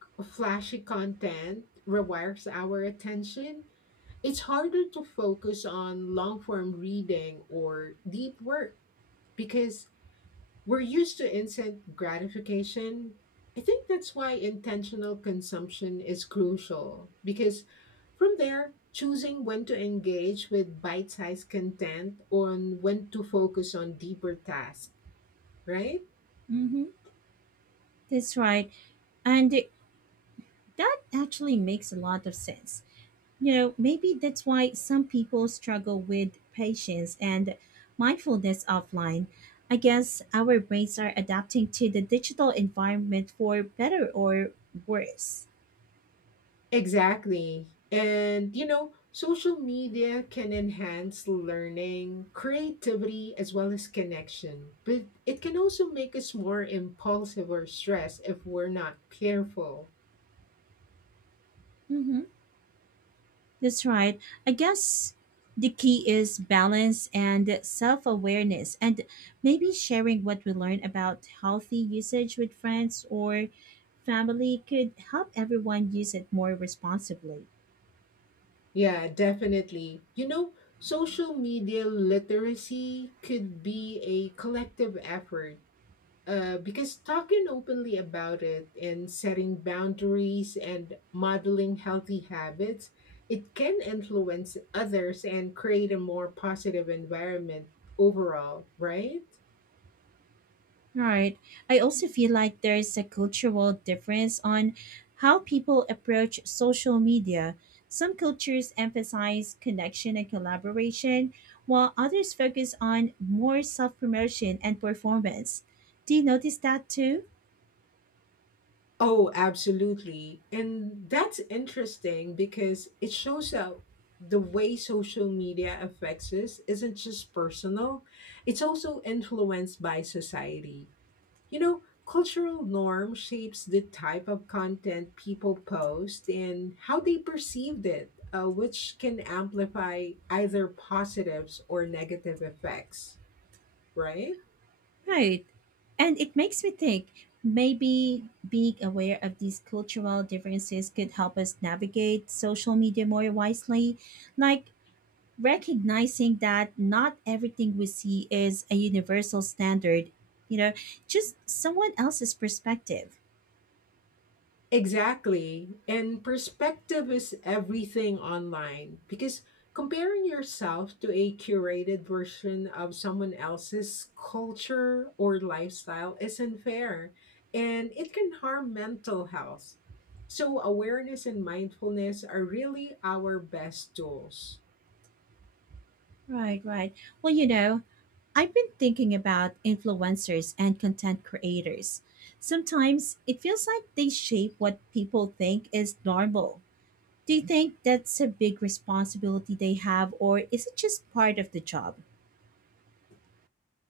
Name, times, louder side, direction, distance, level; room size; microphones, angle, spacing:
voice 1, 0.2-3.6 4.2-8.7 9.4-9.8 10.7-13.1 13.6-17.6 18.2-18.7 18.9-24.7 25.7-26.0 46.7-58.9 59.2-59.9 78.7-80.5 80.8-85.6 86.3-92.9 93.3-97.7 98.0-99.2 119.0-123.8 124.2-130.9 131.5-131.8 132.1-138.1 138.3-143.1 144.0-144.4 164.7-169.4 169.7-177.1 177.5-179.7 180.3-184.6, left 2 dB, 60° left, 1.1 m, -30 dB
voice 2, 26.5-26.9 28.1-28.6 29.2-29.6 30.8-32.6 33.4-37.5 38.0-39.3 39.7-45.3 61.9-62.3 63.6-65.1 65.6-73.5 74.1-77.4 100.9-107.5 107.9-111.3 111.7-115.4 116.1-117.2 145.1-145.4 146.0-147.0 147.4-154.6 155.4-160.0 160.5-163.1 186.3-187.8 188.3-196.5 197.3-201.9, right 5 dB, 40° right, 0.3 m, -27 dB
3.4 x 2.1 x 3.1 m
head